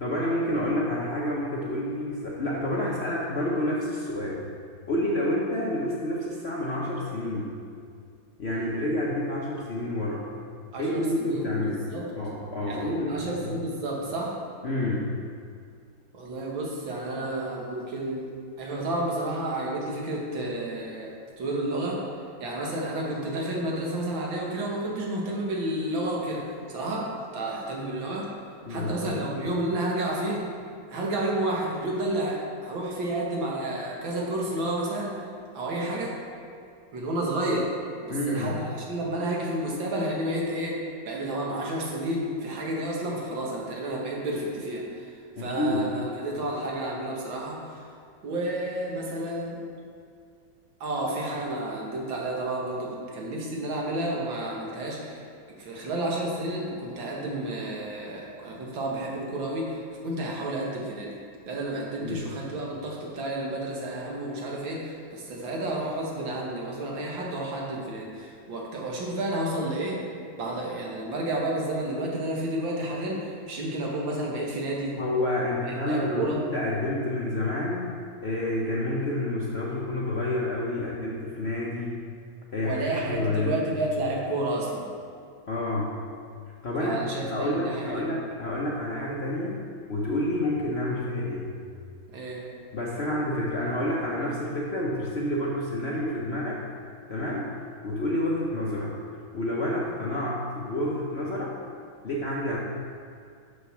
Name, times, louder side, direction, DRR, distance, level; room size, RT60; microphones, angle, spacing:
voice 1, 0.0-4.5 4.9-7.6 8.4-10.3 10.8-11.9 12.2-13.6 14.6-15.1 28.7-29.2 38.1-38.5 45.4-45.9 62.0-62.3 75.0-77.9 78.2-82.0 82.5-83.6 85.5-85.9 86.6-89.6 89.9-91.6 92.7-96.6 97.1-97.5 97.8-99.0 99.3-101.5 102.0-102.6, left 1 dB, 50° left, -4 dB, 0.8 m, -29 dB
voice 2, 10.7-11.6 11.9-12.1 12.6-14.4 16.1-18.3 18.6-22.0 22.4-28.3 28.7-30.5 30.9-35.2 35.5-36.2 36.9-37.7 38.0-40.8 41.0-45.1 45.4-47.9 48.2-49.6 50.8-55.2 55.5-61.2 61.5-70.0 70.4-75.0 75.9-76.4 82.6-84.9 86.8-88.1 92.1-92.5, right 1 dB, 75° right, -2 dB, 2.1 m, -31 dB
6.5 x 6.5 x 5.9 m, 2.3 s
omnidirectional pair, 2.1 m